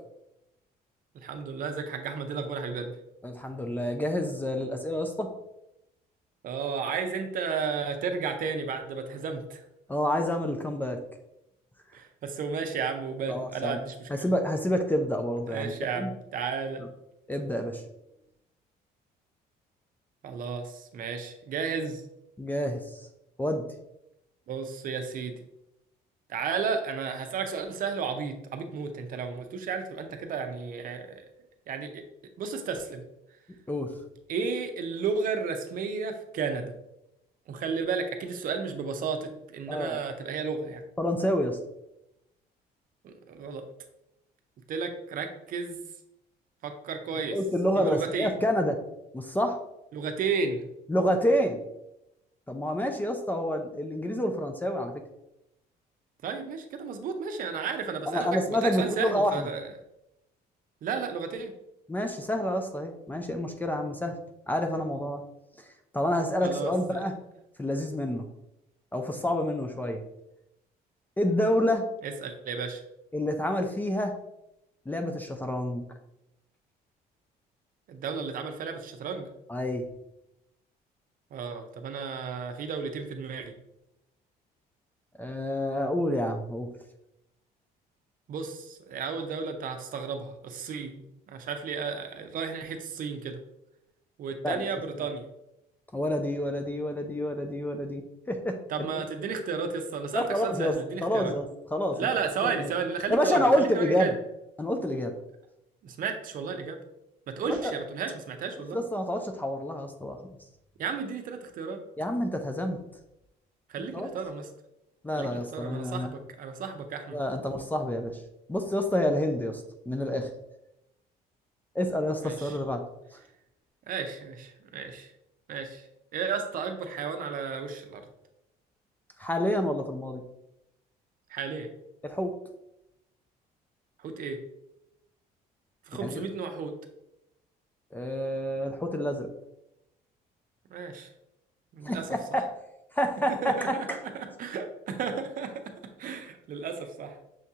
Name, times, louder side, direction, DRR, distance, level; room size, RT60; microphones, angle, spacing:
voice 1, 1.1-2.9 6.4-9.6 11.9-14.3 15.5-16.9 20.2-22.0 24.5-25.4 26.3-31.1 31.7-32.0 32.4-33.0 34.3-36.7 37.5-40.8 43.0-43.6 44.7-45.8 46.6-47.4 47.7-48.3 49.9-50.7 56.2-59.6 60.8-61.5 66.4-67.0 72.0-72.8 77.9-79.3 81.3-83.5 88.3-91.0 91.3-93.4 94.2-95.2 98.7-101.3 101.9-104.1 105.8-106.8 107.3-108.8 110.8-111.8 113.7-114.5 115.2-117.2 122.2-122.5 123.9-125.1 125.5-125.8 126.1-128.1 131.3-131.7 134.0-134.4 135.9-136.7 140.7-141.1 141.7-142.1 143.4-143.7 144.1-145.7 146.0-147.2, right 5 dB, 55° right, 6 dB, 0.6 m, -33 dB
voice 2, 3.2-5.3 9.9-11.0 13.3-13.8 14.1-16.1 17.3-17.8 22.4-23.1 23.4-23.6 33.7-33.9 39.7-40.0 41.0-41.6 47.3-48.8 49.1-49.6 50.9-51.6 52.5-54.9 58.1-59.5 61.9-64.2 64.5-65.2 65.9-67.1 67.6-68.2 68.9-70.0 71.2-71.8 73.1-74.1 74.9-75.8 79.5-79.8 85.2-86.7 94.4-94.6 95.9-98.6 98.9-99.0 100.1-101.5 101.7-102.1 102.4-102.7 103.1-104.2 104.6-105.1 107.5-107.7 108.7-110.2 112.0-112.8 113.9-114.1 115.0-116.2 117.1-118.2 118.5-120.3 121.8-122.8 129.2-130.2 132.0-132.3 136.0-136.2 137.9-139.3 141.8-142.4 143.0-144.0, equal, 10° left, 5 dB, 0.4 m, -28 dB
6.2 x 2.3 x 2.8 m, 0.86 s
cardioid pair, 110°, 17 cm